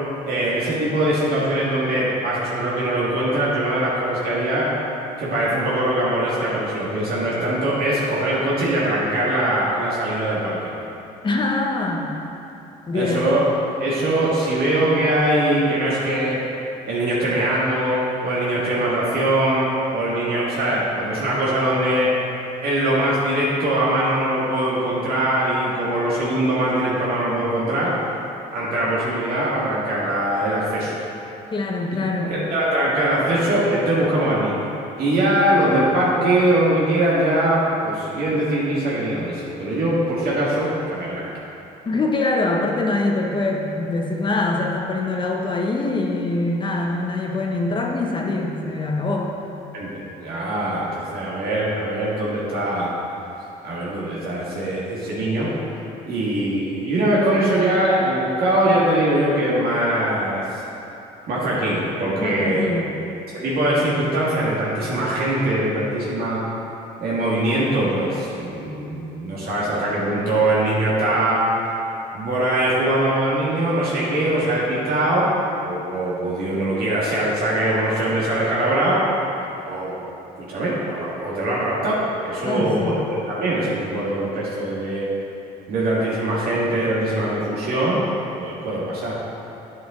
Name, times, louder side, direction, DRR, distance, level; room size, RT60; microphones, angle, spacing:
voice 1, 0.3-4.7 5.2-10.6 12.9-13.4 13.8-16.4 16.9-22.1 22.6-27.9 28.5-30.9 32.2-34.6 35.0-41.2 49.7-49.9 50.2-52.9 53.6-55.5 56.1-60.6 61.3-62.7 63.3-66.4 67.0-71.5 72.1-75.3 75.6-79.0 79.6-80.0 80.4-82.8 83.3-85.1 85.7-88.0 88.4-89.2, right 1 dB, 65° right, -7 dB, 2.0 m, -22 dB
voice 2, 11.2-12.1 12.9-13.3 31.5-32.4 41.8-49.3 62.2-62.9 82.4-83.0, left 2 dB, 30° left, 0 dB, 1.1 m, -23 dB
8.7 x 7.3 x 3.8 m, 2.9 s
cardioid pair, 110°, 17 cm